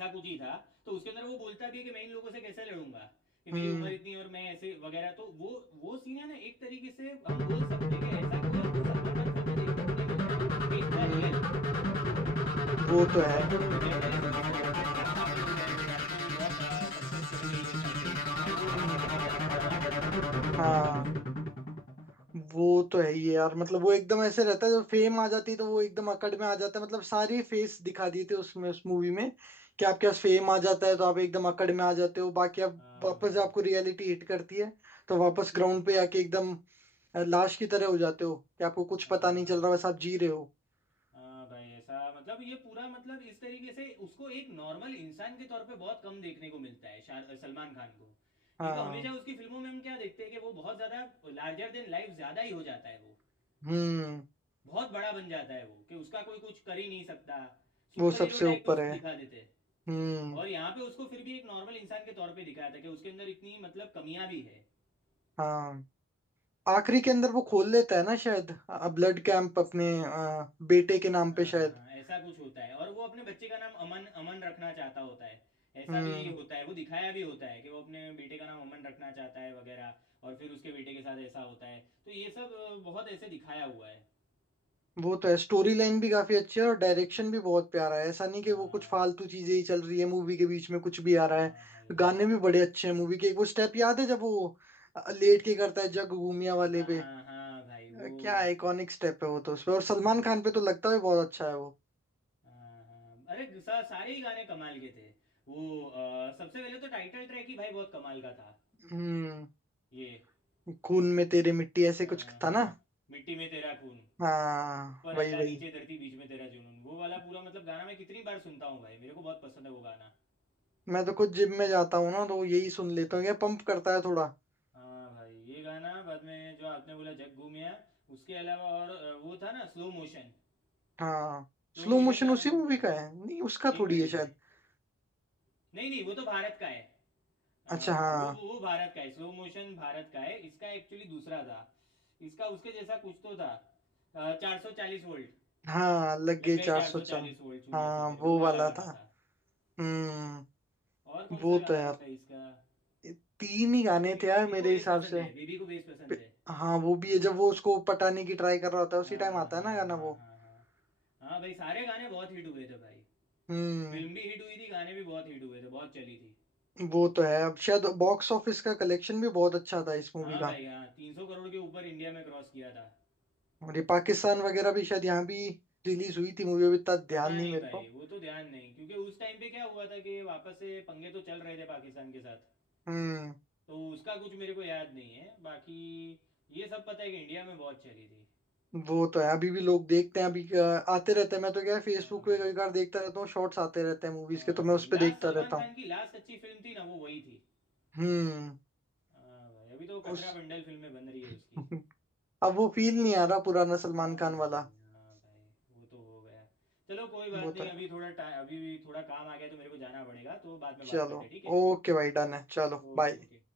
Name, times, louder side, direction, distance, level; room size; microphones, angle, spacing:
voice 1, 0.0-3.1 3.5-11.5 13.3-20.2 20.5-21.2 32.8-33.5 39.1-39.6 41.1-48.1 48.6-53.1 54.6-57.6 57.9-59.5 60.3-64.6 71.3-75.4 75.7-84.0 88.4-89.0 91.4-92.1 96.7-98.5 102.4-105.1 105.5-108.6 109.9-110.3 112.0-112.7 113.1-114.0 115.0-120.1 124.7-130.3 131.8-132.8 133.7-134.3 135.7-136.9 137.7-141.7 142.2-143.7 144.1-145.3 146.4-149.0 151.1-152.6 154.0-156.3 159.0-160.6 161.2-163.0 163.9-166.3 170.2-173.0 177.1-182.5 183.7-186.2 186.5-188.2 192.0-192.4 194.3-197.4 199.1-201.6 203.9-204.5 204.9-206.5 206.9-211.5 212.8-213.2, left 2 dB, 60° left, 1.7 m, -42 dB
voice 2, 3.5-3.9 10.9-11.3 12.8-13.5 18.7-19.1 20.6-21.1 22.3-36.6 37.1-40.5 48.6-48.9 53.6-54.2 58.0-59.0 59.9-60.4 65.4-65.8 66.7-71.7 75.9-76.3 85.0-94.5 94.9-97.0 97.9-101.7 108.8-109.5 110.8-112.7 114.2-115.6 120.9-124.3 131.0-131.4 131.8-134.3 137.7-138.3 145.6-146.8 147.7-148.9 149.8-150.4 151.3-151.9 153.0-153.1 153.4-155.3 156.5-160.1 163.5-164.0 166.8-170.5 173.6-175.5 175.8-177.8 182.9-183.4 188.7-195.6 197.9-198.5 200.1-200.3 201.2-201.3 201.7-201.8 202.4-204.6 207.4-207.5 210.9-213.2, equal, 10° right, 0.5 m, -29 dB
sound 1, 7.3-22.2, left 1 dB, 40° left, 2.1 m, -32 dB
4.3 x 2.9 x 3.3 m
head